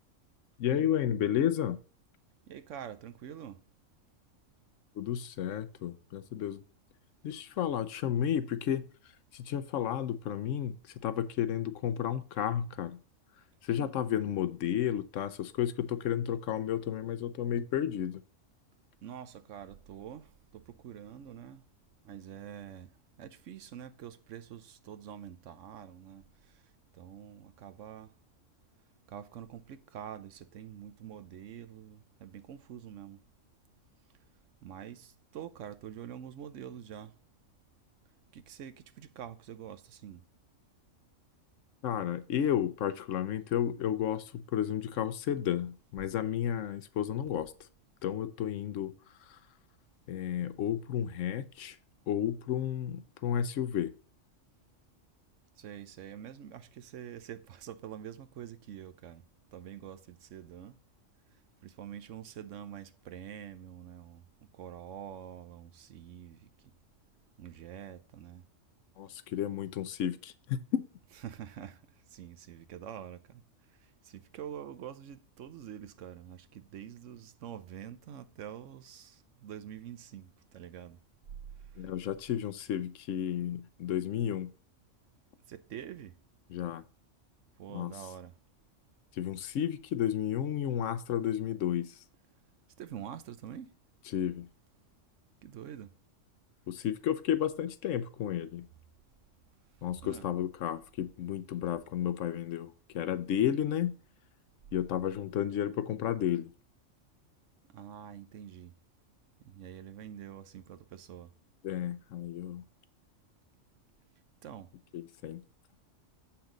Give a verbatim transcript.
E aí, Wayne, beleza? E aí, cara, tranquilo? Tudo certo, graças a Deus. Deixa eu te falar, eu te chamei porque você tinha falado pra mim que você tava querendo comprar um carro, cara. Você já tá vendo modelo, tá? Essas coisas que eu tô querendo trocar o meu também, mas eu tô meio perdido. Nossa, cara, tô, tô procurando, né? Mas é, é difícil, né? Porque os preços todos aumentaram, né? Então acaba, acaba ficando complicado. E você tem muito modelo, é bem confuso mesmo. Mas tô, cara, tô de olho em alguns modelos já. Que que você, que tipo de carro que você gosta, assim? Cara, eu, particularmente, eu, eu gosto, por exemplo, de carro sedã, mas a minha esposa não gosta. Então eu tô indo é, ou para um hatch ou para um, para um S U V. Sei, sei, é mesmo, acho que você, você passa pela mesma coisa que eu, cara. Também gosto de sedã. Principalmente um sedã mais premium, né? Um, um Corolla, um Civic, um Jetta, né? Nossa, queria muito um Civic. Sim, Civic é da hora, cara. Civic eu, eu gosto de todos eles, cara. Acho que desde os noventa até os dois mil e vinte e cinco, tá ligado? Eu já tive um Civic em dois mil e um, Você teve? já. Pô, da Nossa. hora. Tive um Civic dois mil e um e um e um Astra dois mil e dois. Você teve um Astra também? Tive. Que doido. O Civic eu fiquei bastante tempo com ele. Nossa, É. gostava do carro. Fiquei muito bravo quando meu pai vendeu. Que era dele, né? E eu tava juntando dinheiro pra comprar dele. Ah, entendi. E aí ele vendeu assim pra outra pessoa. É, aí eu Então, fiquei sem.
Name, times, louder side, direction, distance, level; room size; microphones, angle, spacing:
voice 1, 0.6-1.8 5.0-6.6 7.2-8.8 9.3-10.8 11.0-13.0 13.6-18.2 41.8-47.5 48.0-48.9 49.2-49.4 50.1-51.8 52.1-53.9 69.0-70.8 81.8-84.5 86.5-86.8 87.7-87.9 89.1-92.0 94.1-94.5 96.7-98.7 99.8-104.0 104.7-106.5 111.6-112.6 114.9-115.4, left 10 dB, 85° left, 1.0 m, -32 dB
voice 2, 2.5-3.6 13.7-13.9 19.0-21.6 22.0-22.9 23.2-26.2 26.9-28.1 29.1-33.2 34.6-37.1 38.3-40.2 55.6-59.2 59.5-60.8 61.6-64.2 64.5-66.7 67.4-68.4 71.2-71.8 72.1-73.4 74.0-81.0 85.5-86.1 87.6-88.3 92.8-93.7 95.4-95.9 100.0-100.3 107.7-108.7 109.4-111.3 114.4-114.7, right 9 dB, 80° right, 1.1 m, -46 dB
7.7 x 5.8 x 3.8 m
omnidirectional pair, 1.3 m